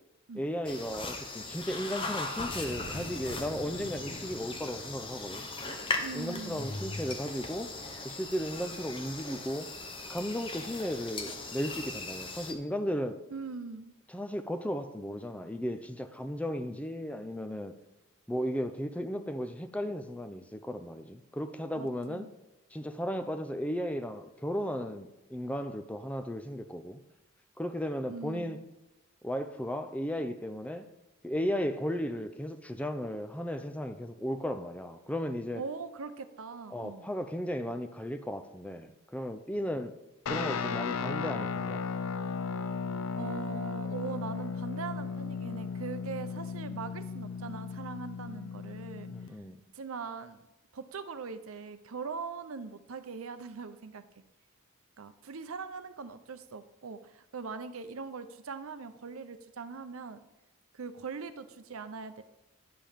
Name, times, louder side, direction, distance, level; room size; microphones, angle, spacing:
voice 1, 0.3-5.4 6.1-7.7 8.0-9.7 10.1-13.2 14.1-17.7 18.3-22.3 22.7-27.0 27.6-28.6 29.2-30.9 31.2-35.6 36.7-39.9 40.3-41.8 49.1-49.6, equal, 5° left, 0.5 m, -35 dB
sound 1, 0.6-12.5, left 3 dB, 25° left, 0.9 m, -39 dB
Boom, 2.4-7.1, left 1 dB, 55° left, 0.9 m, -45 dB
voice 2, 6.0-6.7 13.3-13.9 21.8-22.3 28.1-28.6 35.6-37.1 43.2-49.1 49.7-50.4 50.7-54.0 55.0-60.2 60.7-62.2, right 5 dB, 85° right, 0.6 m, -41 dB
Guitar, 40.3-49.4, left 5 dB, 90° left, 0.5 m, -35 dB
10.5 x 5.2 x 5.7 m
head